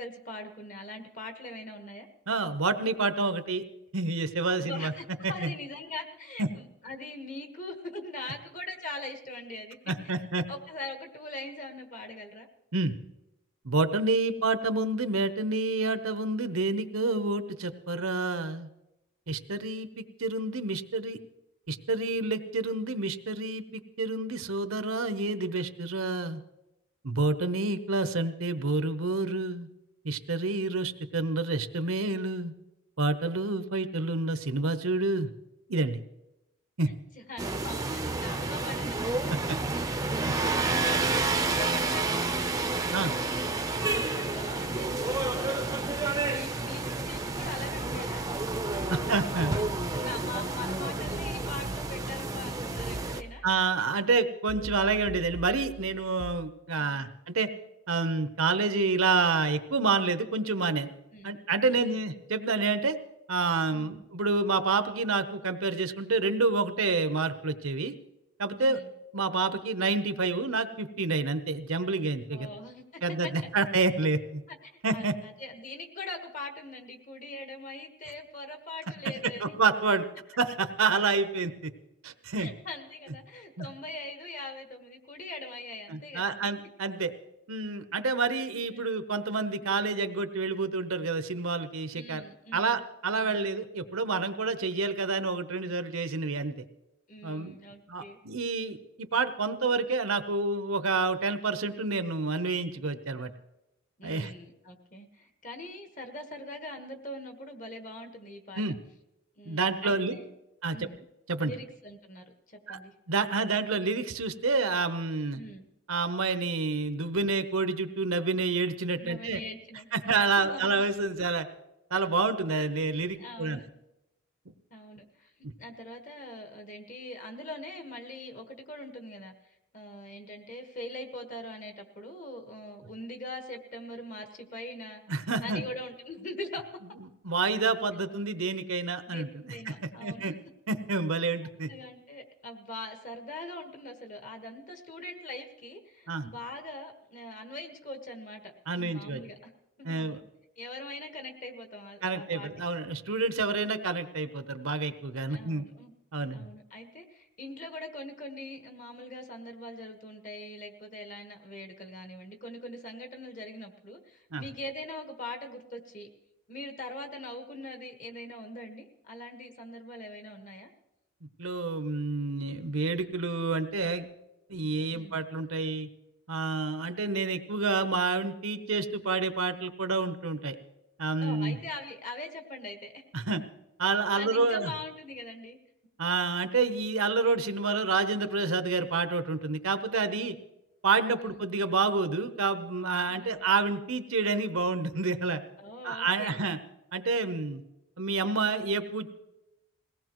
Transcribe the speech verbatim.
కలిసి పాడుకునే అలాంటి పాటలేమైనా ఉన్నాయా? ఆ! 'బోటనీ పాఠం' ఒకటి ఈ 'శివ' సినిమా. అది నిజంగా అది మీకు నాకు కూడా చాలా ఇష్టమండి అది. ఒక్కసారి ఒక టూ లైన్స్ ఏమన్నా పాడగలరా? హ్మ్. బోటనీ పాఠముంది, మేటనీ ఆట ఉంది, దేనికో ఓటు చెప్పరా? హిస్టరీ పిక్చరుంది, మిస్టరీ హిస్టరీ లెక్చరుంది, మిస్టరీ పిక్చరుంది, సోదరా ఏది బెస్టురా? Botany క్లాసంటే bore bore, history roast కన్నా రెస్ట్ మేలు, పాటలు ఫైటులున్న సినిమా చూడు. ఇదండి. చాలా బావుందండి. చాలా మంచి ఆ! మీ సిట్యుయేషన్ కూడా అలానే ఉండేదా? నా మా మన పాటల్ని ఈ పాటలో పెట్టారబ్బా అనుకున్నారా ఎప్పుడైనా? ఆ! అంటే కొంచెం అలాగే ఉండేదండి. మరి నేను ఆహ్, అంటే ఆహ్, హ్మ్, కాలేజీ ఇలా ఎక్కువ మానలేదు. కొంచెం మానాను. హ్మ్. అన్ అంటే నేను ఓకే. చెప్తాను ఏంటంటే ఆహ్, హ్మ్. ఇప్పుడు మా పాపకి నాకు కంపేర్ చేసుకుంటే రెండు ఒకటే మార్కులొచ్చేవి. కాపోతే హుహు. మా పాపకి తొంభై ఐదు నాకు యాభై తొమ్మిది అంతే. జంబ్లింగ్ అయింది ఫిగర్. ఓహ్! పెద్ద తేడా ఏం లేదు. అద్ అదే దీనికి కూడా ఒక పాటుందండి. కుడి ఎడమైతే పొరపాటు లేదు అని. పొరపాటు అలా అయిపోయింది. అంతే కదా! తొంభై ఐదు, యాభై తొమ్మిది కుడి ఎడమ అయ్యాయి అంతే ఆ! కదండీ! అన్ అంతే. హ్మ్. అంటే మరి ఇప్పుడు కొంతమంది కాలేజ్ ఎగ్గొట్టి వెళ్ళిపోతూ ఉంటారు కదా! సినిమాలకి, షికారు. హ్మ్. అలా హ్మ్. అలా అవును. వెళ్ళలేదు. ఎప్పుడో మనం కూడా చెయ్యాలి కదా! అని ఒకటి, రెండు సార్లు చేసినవి అంతే. హ్మ్. హ్మ్. ఆహ్, ఓకే. ఈ ఈ పాట కొంతవరకే నాకు ఒక పది శాతం నేను అన్వయించుకోవచ్చనమాట. అయ్ హ్మ్. ఓకే. కానీ సరదా సరదాగా అందరితో ఉన్నప్పుడు భలే బావుంటుంది ఈ పాట. హ్మ్. హ్మ్. దాంట్లో లి అయితే ఆ! హ్మ్. చెప్పండి. చెప్పండి. లిరిక్స్ అంటున్నారు. చెప్పండి. దా ఆ! దాంట్లో లిరిక్స్ చూస్తే ఆహ్, హ్మ్. హ్మ్. ఆ అమ్మాయిని దువ్వెనే కోడి జుట్టు నవ్వినే ఏడ్చినట్టంటే నవ్విన ఏడ్చినట్టు. అలా అలా అవును. వస్తుంది. చాలా చాలా బావుంటుంది. అది లిరిక్ అవును. కూడాను. అవును. ఆ తర్వాత అదేంటి అందులోనే మళ్ళీ ఒకటి కూడా ఉంటుంది గదా! ఆహ్, ఏంటంటే ఫెయిల్ అయిపోతారు అనేటప్పుడు ఆహ్, ఉందిగా సెప్టెంబర్, మార్చి పైన అని గూడా ఉంటుంది అందులో. వాయిదా పద్ధతుంది దేనికైనా అని ఉంటుంది. దేనికైనా. అవును. భలే ఉంటుంది. అంతగా అంటే అబ్బా! సరదాగా ఉంటుందసలు. అదంతా స్టూడెంట్ లైఫ్‌కి ఆ! బాగా ఆహ్, అన్వయించుకోవచ్చనమాట. అన్వయించుకోవచ్చు. మామూలుగా. ఆహ్, అవును. ఎవరమైనా కనెక్ట్ అయిపోతాం ఆ ఆ కనెక్ట్ అయిపోతారు. పాటకి. అవును. స్టూడెంట్స్ ఎవరైనా కనెక్ట్ అయిపోతారు బాగా ఎక్కువగాను. అవును. అవునండి. అవును. అయితే ఇంట్లో గూడా కొన్ని కొన్ని మామూలుగా సందర్భాలు జరుగుతూ ఉంటాయి. లేకపోతే ఎలా అయినా వేడుకలు గానివ్వండి, కొన్ని కొన్ని సంఘటనలు జరిగినప్పుడు ఆ! మీకేదైనా ఒక పాట గుర్తొచ్చి, మీరు తర్వాత నవ్వుకున్నది ఏదైనా ఉందా అండి? అలాంటి సందర్భాలేవైనా ఉన్నాయా? ఇంట్లో హ్మ్. వేడుకలు అంటే ఏం హ్మ్. పాటలుంటాయి? ఆహ్, అంటే నేనెక్కువగా మా ఆవిడని టీజ్ చేస్తూ పాడే పాటలు కూడా ఉంటూ ఉంటాయి. ఆహ్, ఓహ్! హ్మ్. అయితే అవి అవే చెప్పండయితే. అల్ల అల్లరో అదింకా బావుంటుంది గదండీ! ఆ! అంటే ఈ 'అల్లరోడు' సినిమాలో రాజేంద్ర ప్రసాద్ గారి పాటోటుంటుంది. కాపోతే అది పాడినప్పుడు హ్మ్. కొద్దిగా బాగోదు. కాబ్ ఆహ్, అంటే హ్మ్. ఆవిడని టీజ్ చేయడానికి బావుంటుంది అలా. ఓహ్! ఓకే. ఆహ్, అంటే హ్మ్, మీ అమ్మ ఏ పూజ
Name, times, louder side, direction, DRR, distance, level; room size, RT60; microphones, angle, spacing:
voice 1, 0.0-2.1 4.4-9.8 10.0-10.1 10.5-12.5 36.9-39.4 39.6-49.6 49.9-53.4 56.7-57.1 61.1-61.4 61.7-62.0 63.7-64.0 68.6-68.9 72.3-73.0 74.5-79.5 82.4-86.5 88.5-88.8 89.5-89.6 91.9-92.8 93.2-93.4 97.1-98.2 104.0-108.6 109.4-110.3 110.7-111.0 111.4-112.9 115.3-115.7 119.0-119.9 120.5-120.8 123.2-123.6 124.7-129.3 129.7-135.0 135.4-136.6 139.1-139.2 139.5-140.3 141.7-149.5 149.8-150.2 150.6-152.5 155.3-155.9 156.2-166.1 166.5-170.7 174.9-175.2 181.2-183.0 184.1-185.6 191.2-191.4 193.1-193.4 195.6-196.4 198.3-198.7, left 2 dB, 40° left, 5 dB, 1.4 m, -42 dB
voice 2, 2.3-3.6 3.9-4.9 5.2-5.5 6.4-6.5 9.9-10.4 12.7-12.9 13.6-18.7 19.3-21.2 21.7-26.4 27.0-29.7 30.0-32.5 33.0-35.3 35.7-36.0 36.8-36.9 39.3-39.6 40.3-40.4 42.9-43.1 48.9-49.6 53.4-57.5 57.9-60.9 61.2-63.0 63.3-68.0 68.4-68.8 69.1-72.5 73.0-74.4 74.8-75.1 79.4-80.0 80.4-81.7 82.0-82.5 83.6-83.7 85.9-87.1 87.5-92.2 92.5-96.6 97.2-97.6 97.9-103.3 104.0-104.3 108.6-108.8 109.4-110.2 110.6-110.9 111.3-111.5 112.7-112.8 113.1-115.4 115.9-119.4 119.9-121.5 121.9-123.6 135.1-135.6 137.2-139.7 140.0-140.3 140.7-141.7 146.1-146.3 148.7-149.2 149.8-150.2 152.0-155.6 156.1-156.5 164.3-164.4 171.2-174.0 174.5-175.9 176.3-180.6 181.0-181.6 183.1-183.4 183.8-184.7 186.0-190.3 190.8-195.4 195.8-196.6 196.9-197.6 198.0-199.1, right 3 dB, 90° right, 10 dB, 0.9 m, -28 dB
sound 1, 37.4-53.2, right 3 dB, 15° right, 0.6 m, -30 dB
sound 2, 50.4-50.5 51.1-52.4 52.8-53.8 54.5-56.4, right 2 dB, 55° right, 0.6 m, -43 dB
21.5 x 17.5 x 3.1 m, 0.93 s
head